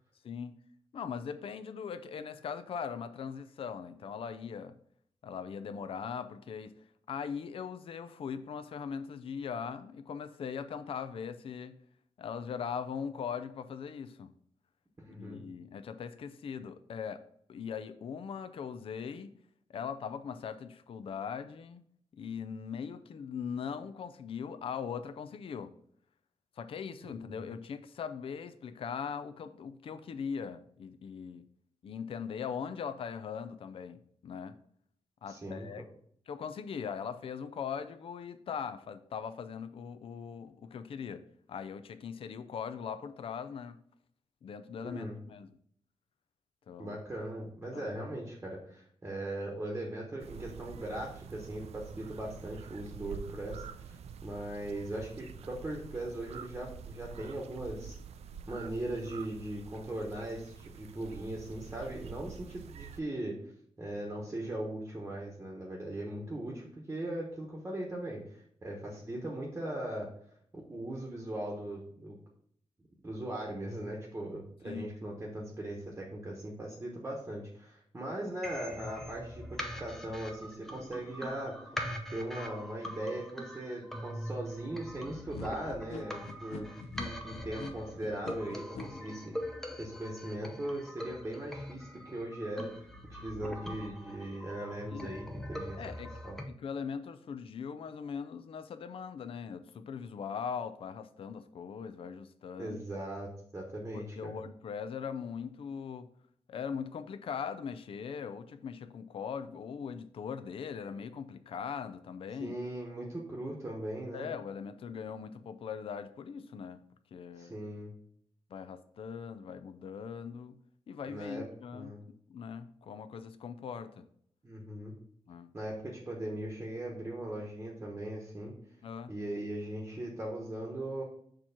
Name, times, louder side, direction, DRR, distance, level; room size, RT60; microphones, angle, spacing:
voice 1, 0.2-0.6 0.9-4.8 5.2-6.7 7.1-11.8 12.2-14.3 15.2-17.2 17.5-19.3 19.7-21.8 22.2-25.7 26.6-31.4 31.8-34.5 35.2-35.8 36.3-41.2 41.5-43.8 44.4-45.5 46.7-47.0 47.7-47.9 74.7-74.9 94.9-95.1 95.8-96.1 96.5-102.8 103.9-106.1 106.5-112.5 114.1-116.8 117.1-117.6 118.5-120.6 120.9-121.9 122.3-124.1 125.3-125.5 128.8-129.1, left 7 dB, 60° left, 10 dB, 0.4 m, -40 dB
voice 2, 15.0-15.4 27.0-27.5 35.3-35.7 44.8-45.2 46.8-58.0 58.5-63.4 63.8-70.1 70.5-72.2 73.0-81.5 82.1-89.5 89.8-95.8 96.2-96.4 102.6-104.3 112.4-114.3 117.4-117.9 121.1-121.4 121.7-122.0 124.4-124.9 125.5-128.5 129.1-131.0, right 1 dB, 20° right, -1 dB, 1.0 m, -39 dB
sound 1, 50.2-63.0, right 7 dB, 80° right, 0.4 m, -47 dB
sound 2, 78.4-96.4, equal, 5° left, 0.7 m, -43 dB
sound 3, 85.3-88.9, left 3 dB, 80° left, 0.7 m, -43 dB
6.6 x 3.0 x 5.6 m, 0.65 s
wide cardioid pair, 155°, 11 cm